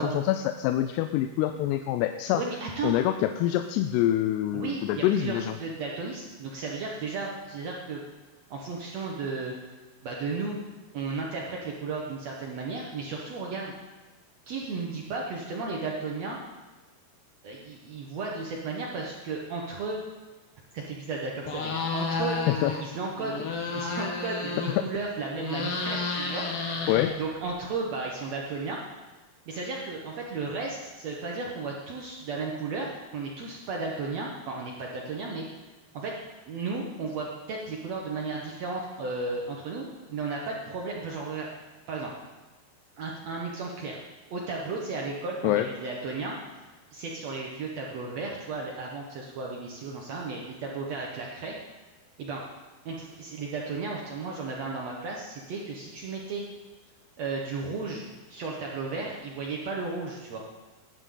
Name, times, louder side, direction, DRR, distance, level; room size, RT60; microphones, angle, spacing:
voice 1, 0.0-2.4 2.8-5.5 22.6-22.7 26.9-27.1 45.4-45.7, left 13 dB, 85° left, 8 dB, 2.6 m, -26 dB
voice 2, 2.3-3.0 4.5-8.0 8.5-9.5 10.0-10.6 10.9-13.7 14.5-16.4 17.4-20.0 20.7-22.4 22.8-23.4 23.7-26.8 27.2-28.8 29.5-35.4 35.9-36.1 36.5-41.5 41.9-42.1 43.0-44.0 44.3-46.4 46.9-51.5 52.2-52.4 52.8-56.4 57.2-60.4, right 4 dB, 90° right, -2 dB, 1.4 m, -34 dB
sound 1, 21.4-22.9 23.2-25.0 25.3-27.5, left 4 dB, 65° left, 1.4 m, -31 dB
19.0 x 10.0 x 3.8 m, 1.2 s
omnidirectional pair, 4.8 m